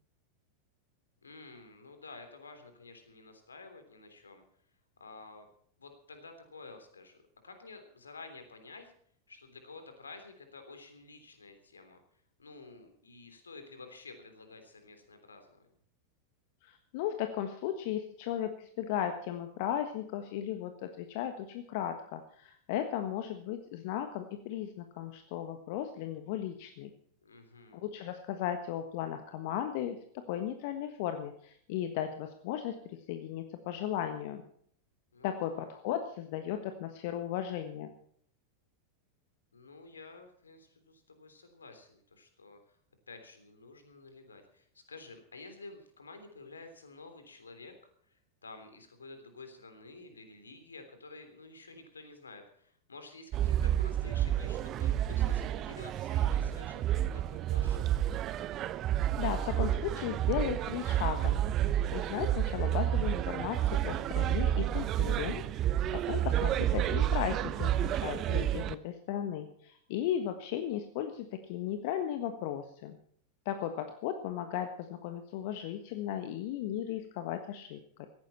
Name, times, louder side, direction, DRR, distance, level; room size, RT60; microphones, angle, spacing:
voice 1, 1.2-4.4 5.0-5.5 5.8-7.2 7.4-8.9 9.3-12.0 12.4-15.7 27.2-27.8 35.1-35.6 39.5-42.8 43.1-47.7 48.1-57.8, left 3 dB, 80° left, 7 dB, 3.3 m, -51 dB
voice 2, 16.6-26.9 27.7-30.0 30.3-34.4 35.2-37.9 59.2-61.4 61.9-65.8 66.1-73.0 73.4-78.1, left 10 dB, 55° left, 7 dB, 1.4 m, -36 dB
sound 1, 53.3-68.7, right 11 dB, 35° right, 0.8 m, -30 dB
17.5 x 15.0 x 4.3 m, 0.64 s
figure-of-eight pair, 90°, 0 cm